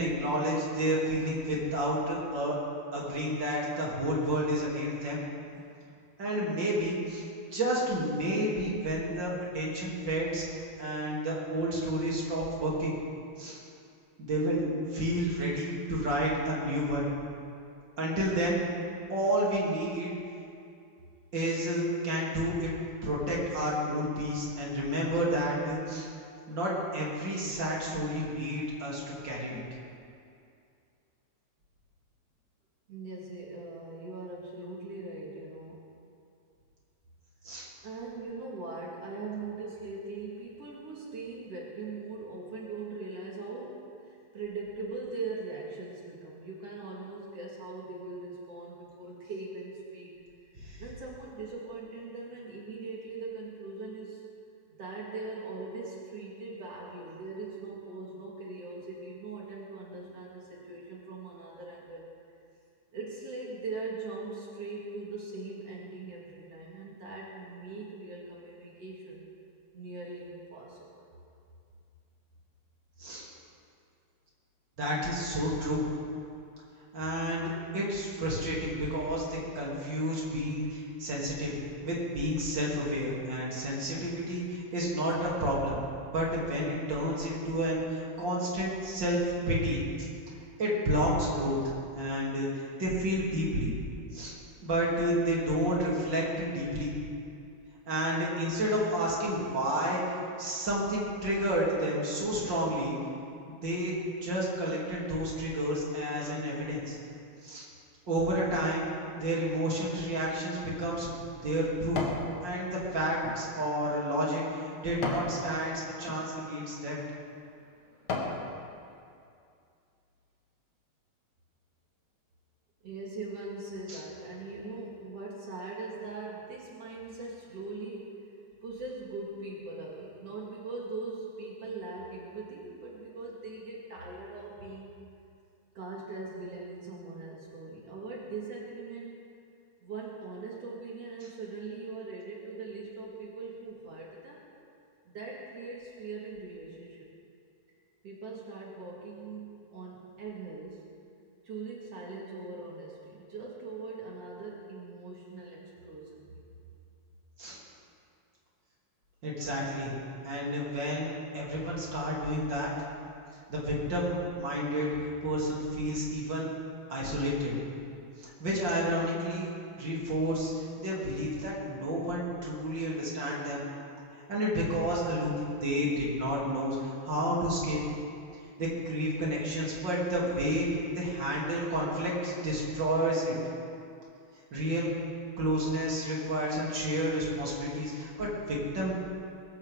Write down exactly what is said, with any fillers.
acknowledge their feeling without uh, agreeing that the whole world is against them. And maybe, just maybe, when the attention fades and the old stories stop working, they will feel ready to write a new one. Until then, all we need is uh, can do it protect our own peace and remember that uh, not every sad story need us to carry it. Yes, uh, you are absolutely right, you know. And you know what? I have noticed lately people who stay in vacuum mode often don't realize how predictable their reactions become. You can almost guess how they will respond before they even speak. When someone disappointed them, and immediately the conclusion is that they are always treated badly. There is no pause, no curiosity, no attempt to understand the situation from another angle. It's like they are jump straight to the same ending every time, and that make real communication nearly impossible. That is so true. And it's frustrating because they confuse being sensitive with being self-aware, and sensitivity is not the problem, but when it turns into a constant self-pity, it blocks growth, and uh, they feel deeply, but uh, they don't reflect deeply. And instead of asking why something triggered them so strongly, they just collected those triggers as an evidence. Over a time, their emotions reactions becomes their proof, and the facts or logic did not stand a chance against that. Yes, you can say that. And you know what's sad is that this mindset slowly pushes good people away. Not because those people lack empathy, but because they get tired of being cast as villain in someone else's story. Our disagreement, one honest opinion, and suddenly you are added to the list of people who hurt them. That creates fear in relationship. People start walking on eggshells, choosing silence over honesty, just to avoid another emotional explosion. Exactly. And when everyone start doing that, the victim-minded person feels even isolated, which ironically reinforce their belief that no one truly understands them. And it because the loop they did not know how to escape. They crave connections, but the way they handle conflicts destroys it. Real closeness requires some shared responsibilities, but victim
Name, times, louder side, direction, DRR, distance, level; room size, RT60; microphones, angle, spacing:
voice 1, 0.0-2.6 2.9-5.2 6.2-10.4 10.8-13.0 13.4-13.6 14.2-17.1 18.0-18.6 19.1-20.1 21.3-22.7 23.0-26.1 26.5-29.6 37.4-37.7 50.6-50.8 73.0-73.3 74.8-75.9 76.9-81.5 81.8-85.8 86.1-89.2 89.5-89.8 90.6-91.6 92.0-93.7 94.1-94.3 94.6-96.9 97.9-100.0 100.4-103.0 103.5-107.0 107.4-107.7 108.1-108.9 109.1-112.1 112.4-117.0 123.9-124.0 157.4-157.6 159.2-159.9 160.2-162.7 163.5-166.5 166.9-167.5 168.2-169.5 169.7-170.5 170.8-173.6 174.3-177.8 178.6-183.4 184.5-184.9 185.4-188.9, equal, 40° right, -5 dB, 3.5 m, -30 dB
voice 2, 32.9-35.8 37.8-50.1 50.8-54.2 54.8-62.1 62.9-69.2 69.7-71.1 122.8-128.2 128.6-135.0 135.7-139.3 139.8-144.5 145.1-147.1 148.0-150.9 151.4-156.3, right 3 dB, 60° right, -3 dB, 2.8 m, -41 dB
sound 1, 110.4-112.3 112.7-115.4 116.0-116.2 116.9-117.1 117.6-118.4 118.9-119.0, left 3 dB, 50° left, 2.3 m, -37 dB
22.5 x 13.5 x 3.7 m, 2.4 s
omnidirectional pair, 3.4 m